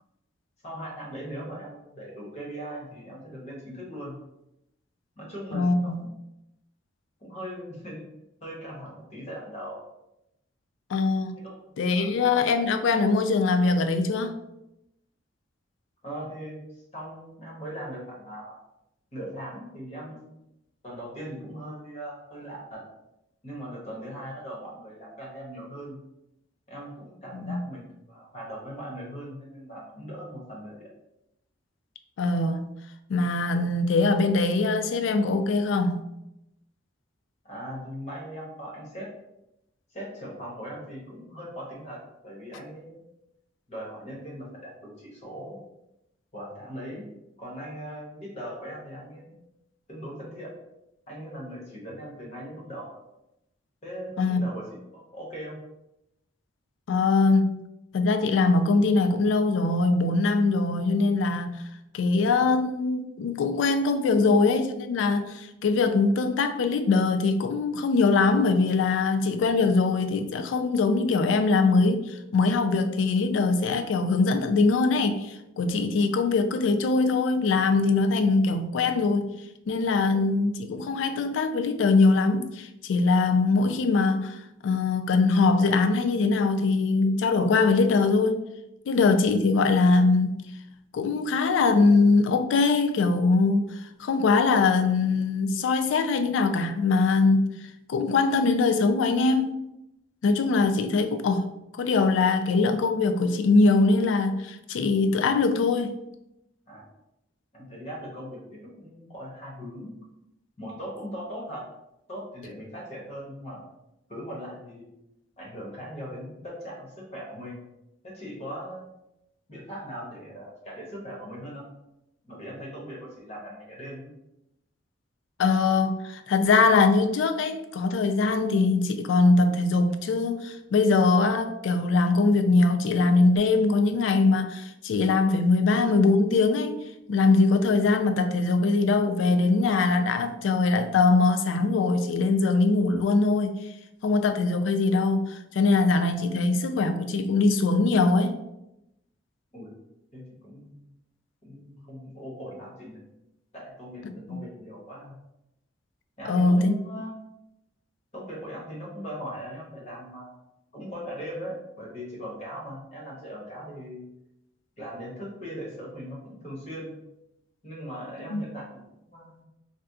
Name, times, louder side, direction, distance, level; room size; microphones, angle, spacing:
voice 1, 0.6-4.1 5.2-6.2 7.2-8.0 8.4-9.8 11.4-11.7 11.9-12.1 16.0-16.6 16.9-18.6 19.1-20.4 20.8-22.8 23.4-26.0 26.7-30.8 37.4-39.1 39.9-43.0 43.7-45.6 46.3-47.1 47.4-49.4 49.9-50.5 51.1-53.0 53.8-55.6 106.7-106.9 107.5-109.9 110.6-111.6 112.1-113.6 114.1-114.9 115.4-117.6 118.1-118.8 119.5-121.7 122.2-124.1 149.5-149.7 150.1-150.9 151.4-153.0 153.5-155.2 156.2-157.1 158.1-160.4 160.7-164.0 164.8-167.0 167.6-169.4, equal, 35° left, 1.1 m, -39 dB
voice 2, 5.5-6.0 10.9-11.3 11.8-14.3 27.5-27.6 32.2-32.7 33.1-36.0 54.2-54.4 56.9-57.6 57.9-61.6 61.9-79.3 79.7-88.4 88.9-90.4 90.9-97.5 97.9-99.6 100.2-106.0 125.4-136.8 137.1-143.6 144.0-148.4 154.3-154.4 156.3-156.7 168.3-168.4, left 3 dB, 75° left, 0.3 m, -22 dB
2.7 x 2.3 x 3.5 m
head